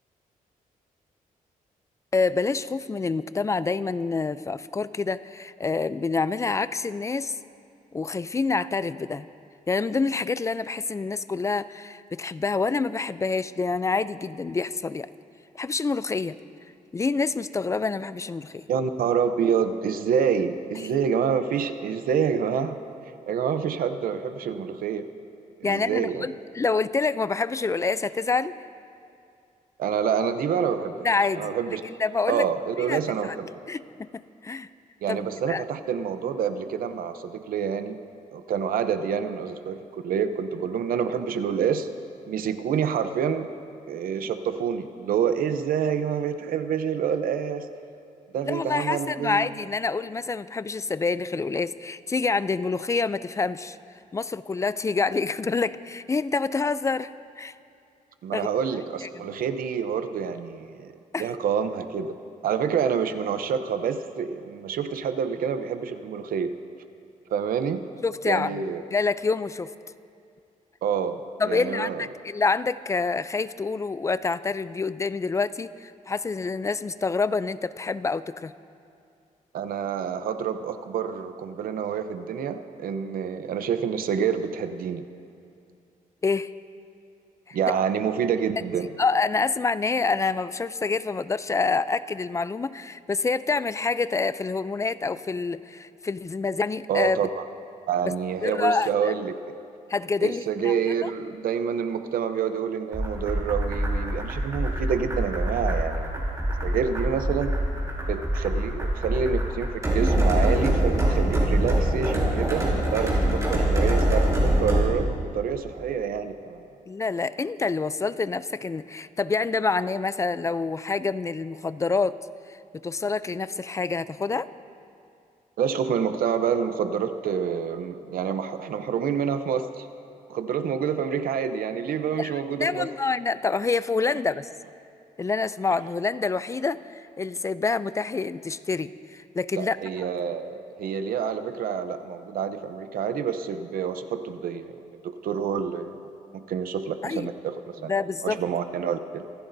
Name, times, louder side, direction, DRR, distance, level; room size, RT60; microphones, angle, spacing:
voice 1, 2.1-7.4 7.9-9.3 9.7-15.1 15.6-16.4 16.9-18.6 25.6-28.6 31.0-31.5 32.0-32.5 32.9-33.4 33.7-34.7 35.1-35.2 35.5-35.6 48.4-53.8 54.1-57.5 58.3-58.5 59.0-59.4 61.1-61.3 68.0-68.5 68.9-69.7 71.4-78.5 86.2-86.5 87.5-87.8 89.0-97.2 98.4-99.1 99.9-101.1 116.9-122.2 122.5-124.5 132.2-132.3 132.6-134.5 135.2-140.1 147.0-147.3 147.8-148.4, left 4 dB, 20° left, 15 dB, 0.4 m, -27 dB
voice 2, 18.7-22.8 23.2-25.1 25.6-26.3 29.8-31.1 31.4-31.8 32.3-33.5 35.0-38.0 38.3-41.9 42.3-43.5 43.9-47.7 48.3-49.5 58.2-60.9 61.2-62.2 62.4-66.6 67.3-67.8 68.2-68.8 70.8-72.1 79.5-85.1 87.5-88.9 96.9-97.4 97.9-99.6 100.2-107.5 108.1-116.7 125.6-129.9 130.3-132.9 139.6-144.7 145.0-146.0 146.3-147.9 148.2-149.3, right 7 dB, 90° right, 10 dB, 0.7 m, -27 dB
sound 1, 102.9-114.9, right 1 dB, 20° right, 4.0 m, -24 dB
26.0 x 15.0 x 2.6 m, 2.5 s
cardioid pair, 115°, 14 cm